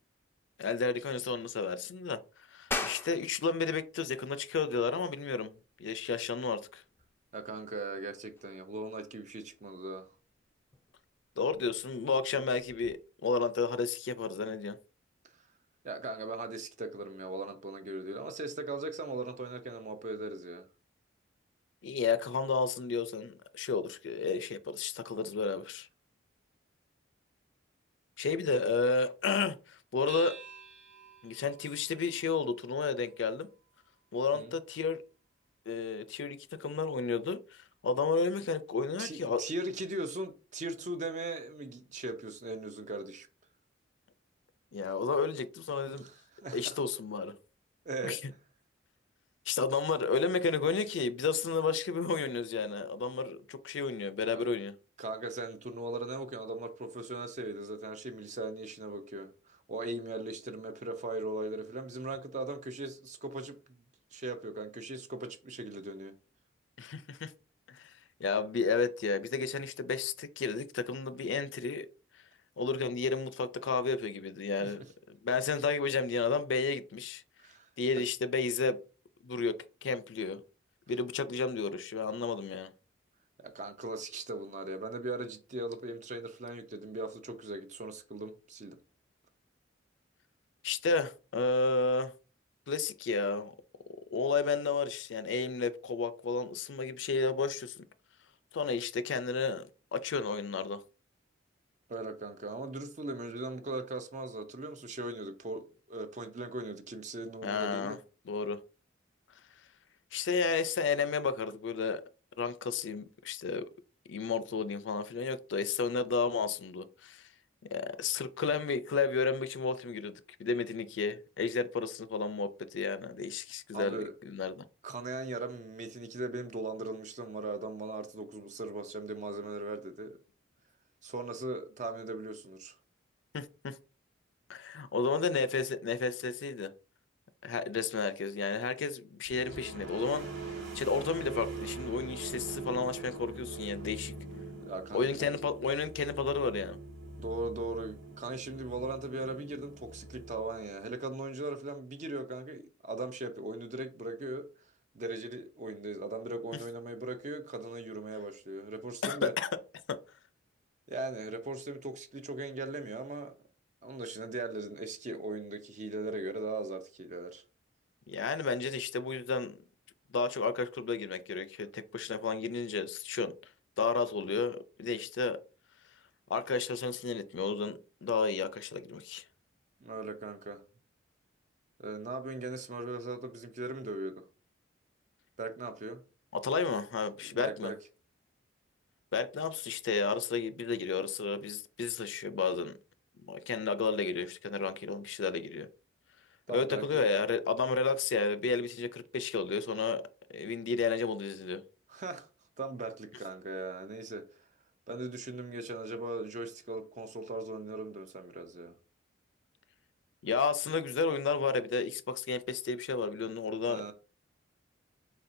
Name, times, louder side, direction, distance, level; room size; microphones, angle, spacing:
voice 1, 0.6-2.2 2.5-5.5 5.8-6.8 11.4-14.8 21.8-25.9 28.2-30.4 31.2-33.5 34.1-35.0 35.7-39.4 44.7-46.0 46.5-47.3 48.0-48.2 49.5-54.7 66.8-67.3 67.7-67.8 68.2-71.9 72.6-74.8 75.2-77.2 77.8-78.8 79.2-80.4 80.9-82.7 90.6-92.1 92.7-93.5 93.9-97.7 98.5-100.8 107.4-108.0 108.3-108.6 110.1-112.0 112.4-113.7 114.1-117.2 117.7-124.0 124.3-124.6 133.3-133.8 134.5-136.7 137.4-140.3 140.7-144.1 144.9-146.8 159.0-159.5 159.9-160.0 168.1-169.6 170.1-173.3 173.8-175.4 176.3-179.2 186.3-187.7 189.1-192.7 193.2-195.7 196.5-200.0 200.3-201.6 210.2-213.8, left 4 dB, 75° left, 0.4 m, -32 dB
sound 1, 2.7-12.9, left 3 dB, 10° left, 0.3 m, -45 dB
voice 2, 7.3-10.1 15.8-20.7 34.3-34.5 39.0-43.3 45.9-46.8 47.9-48.2 54.2-54.5 55.0-63.6 64.1-66.1 74.6-74.9 77.4-77.7 83.5-88.8 101.9-108.0 123.7-124.1 124.8-130.2 131.0-132.8 144.6-145.3 147.2-154.5 154.9-159.3 160.9-163.3 163.8-167.4 179.8-180.6 181.8-184.2 185.4-186.0 187.3-187.8 196.5-197.0 201.9-202.3 202.6-204.2 204.9-208.7 213.7-213.9, right 2 dB, 40° right, 0.6 m, -39 dB
sound 2, 30.1-34.8, right 5 dB, 70° right, 0.9 m, -52 dB
sound 3, 139.3-150.8, right 3 dB, 90° right, 1.8 m, -43 dB
4.2 x 4.1 x 2.6 m
head